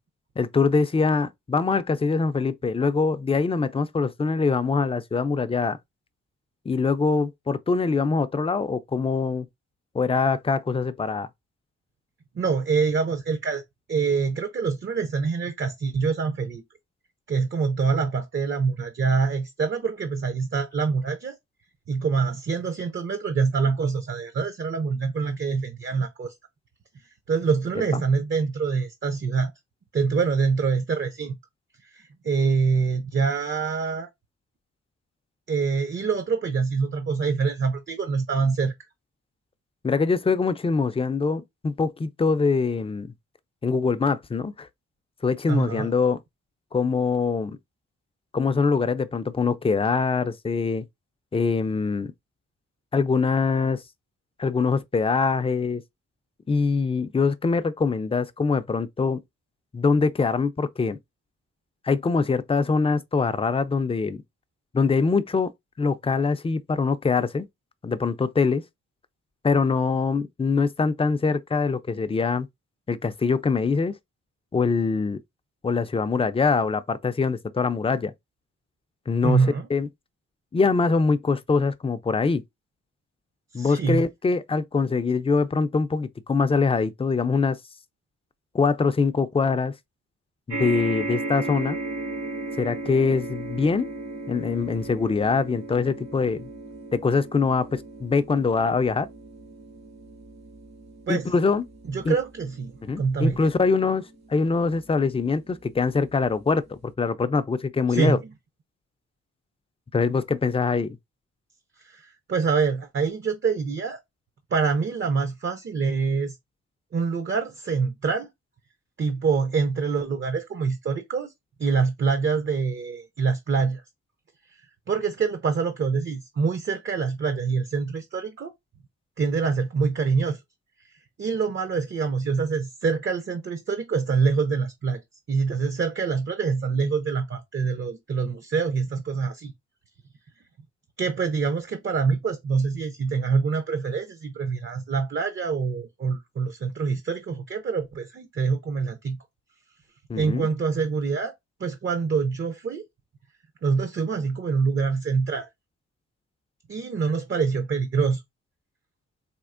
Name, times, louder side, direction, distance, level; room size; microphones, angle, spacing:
voice 1, 0.4-5.8 6.7-9.5 9.9-11.3 27.9-28.0 39.8-43.1 43.6-44.7 45.2-46.2 46.7-47.6 48.3-50.9 51.3-52.1 52.9-53.8 54.4-55.8 56.5-59.2 59.7-61.0 61.8-64.2 64.7-65.5 65.8-67.5 67.8-68.6 69.4-72.5 72.9-73.9 74.5-75.2 75.6-78.1 79.1-79.4 79.7-79.9 80.5-82.4 83.5-87.6 88.5-89.7 90.5-91.8 92.6-93.9 94.3-96.5 96.9-99.1 101.1-101.6 102.0-102.2 102.8-108.2 109.9-111.0 150.1-150.5, left 4 dB, 20° left, 0.3 m, -23 dB
voice 2, 12.4-13.6 13.9-16.6 17.3-21.4 21.9-26.4 27.3-29.5 29.9-31.4 31.9-34.1 35.5-38.7 45.5-45.9 79.2-79.7 83.5-84.0 101.1-101.3 101.9-103.5 107.9-108.2 111.8-114.0 114.5-116.4 116.9-118.3 119.0-121.3 121.6-123.8 124.9-128.5 129.2-130.4 131.2-135.0 135.3-139.5 141.0-149.2 150.2-151.3 151.6-152.8 153.6-155.5 156.7-158.2, right 5 dB, 40° right, 0.5 m, -25 dB
sound 1, 90.5-105.1 105.8-105.9 106.2-106.3, right 2 dB, 60° right, 1.3 m, -36 dB
4.3 x 2.8 x 2.4 m
wide cardioid pair, 120°, 30 cm